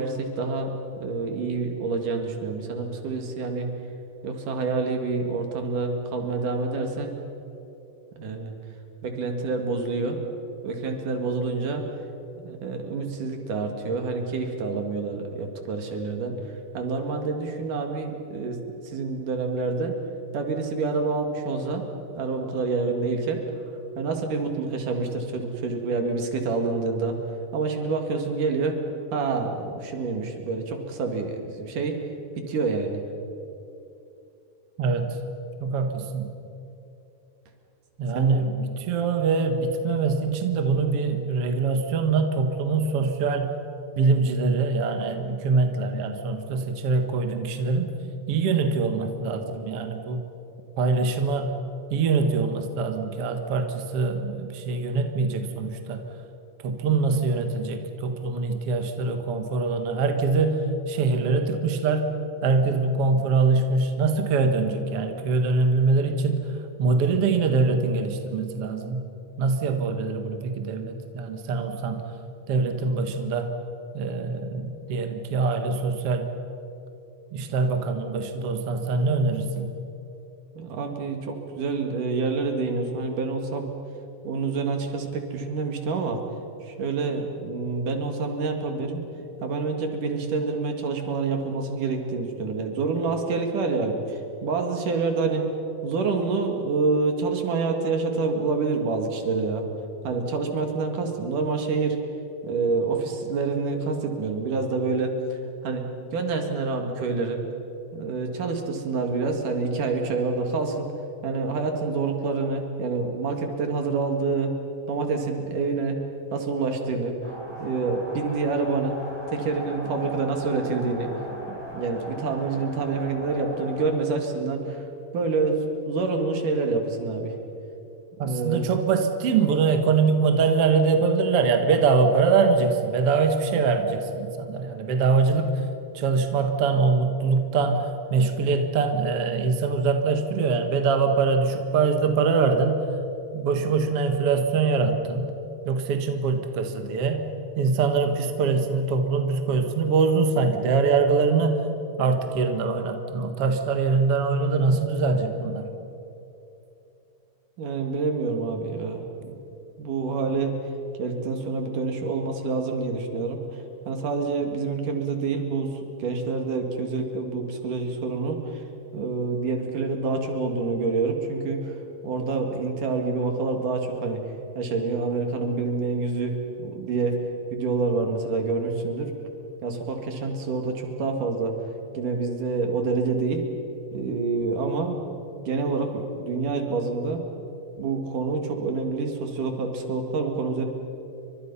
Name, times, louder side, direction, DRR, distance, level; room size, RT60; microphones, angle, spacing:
voice 1, 0.0-3.7 4.2-7.1 8.2-8.5 9.0-10.2 10.6-11.8 12.4-16.4 16.7-20.0 20.3-21.9 22.2-23.4 24.0-27.2 27.5-28.8 29.1-32.0 32.4-33.0 38.1-38.3 80.6-83.7 84.2-86.2 86.6-89.0 89.4-95.5 95.8-99.7 100.0-102.0 102.4-107.4 107.9-110.9 111.2-114.5 114.9-116.0 116.3-117.2 117.6-119.0 119.3-121.1 121.7-124.8 125.1-127.3 128.2-128.7 157.6-159.4 159.8-160.5 161.0-163.4 163.9-168.6 168.9-171.8 172.0-174.2 174.6-177.2 177.5-179.1 179.6-181.6 181.9-183.4 183.9-187.2 187.8-190.6, right 4 dB, 75° right, 4 dB, 3.7 m, -27 dB
voice 2, 34.8-35.2 35.6-36.3 38.0-43.6 44.0-47.9 48.3-50.2 50.8-51.5 51.9-56.0 56.6-62.1 62.4-66.5 66.8-69.1 69.4-72.1 72.5-73.5 73.9-76.3 77.3-79.8 128.2-135.7 135.9-142.8 143.3-145.3 145.6-147.2 147.6-151.7 152.0-155.8, right 4 dB, 50° right, 5 dB, 2.2 m, -23 dB
sound 1, 117.2-123.9, right 1 dB, 5° right, 5.2 m, -39 dB
30.0 x 24.5 x 5.6 m, 2.8 s
omnidirectional pair, 3.7 m